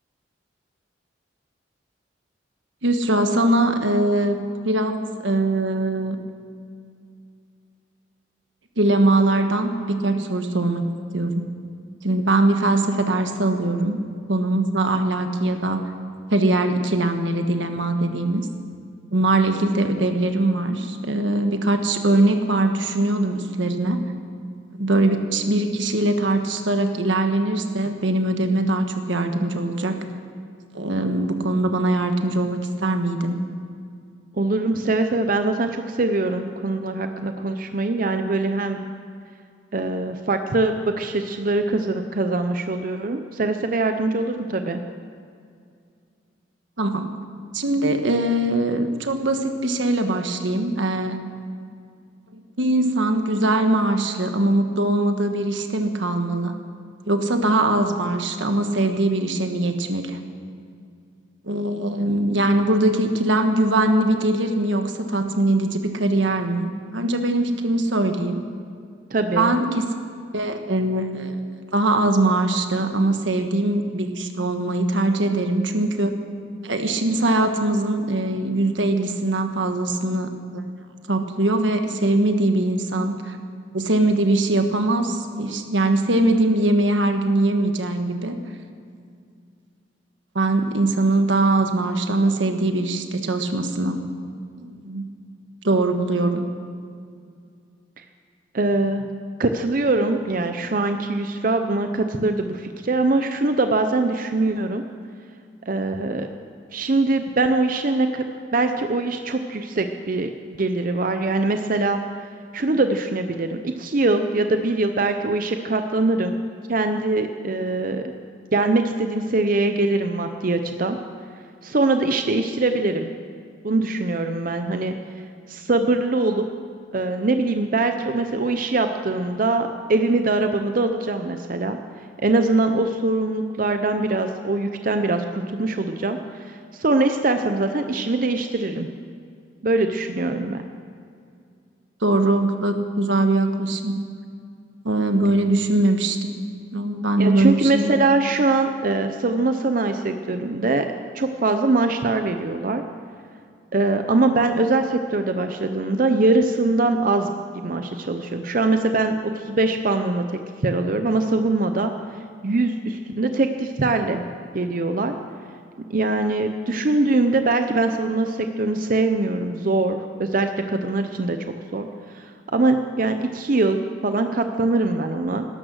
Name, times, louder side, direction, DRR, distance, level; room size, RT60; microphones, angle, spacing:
voice 1, 2.8-5.0 5.2-6.2 8.8-10.9 11.1-11.5 12.0-14.0 14.3-15.8 16.3-18.5 19.1-24.0 24.8-30.0 30.7-33.4 46.8-47.0 47.5-51.2 52.3-56.5 57.1-60.2 61.4-68.4 69.4-69.8 70.3-71.4 71.7-76.1 76.6-80.6 81.1-83.3 83.7-88.4 90.3-94.0 94.6-95.0 95.6-96.4 142.0-144.0 144.8-146.3 146.7-147.9, right 2 dB, 80° right, 6 dB, 1.4 m, -21 dB
voice 2, 34.4-38.8 39.7-44.8 69.1-69.5 98.5-99.1 99.4-104.8 105.7-106.3 106.7-108.2 108.5-110.3 110.6-112.0 112.5-116.4 116.7-118.0 118.5-121.0 121.6-123.1 123.6-124.9 125.5-126.5 126.9-131.8 132.2-138.9 139.6-140.6 147.2-150.9 151.1-152.8 153.7-157.3 157.6-160.2 160.6-161.9 162.4-164.2 164.5-165.1 165.9-171.4 171.7-171.9 172.1-175.5, right 2 dB, 45° right, 7 dB, 0.7 m, -22 dB
17.5 x 12.5 x 6.3 m, 2.3 s
head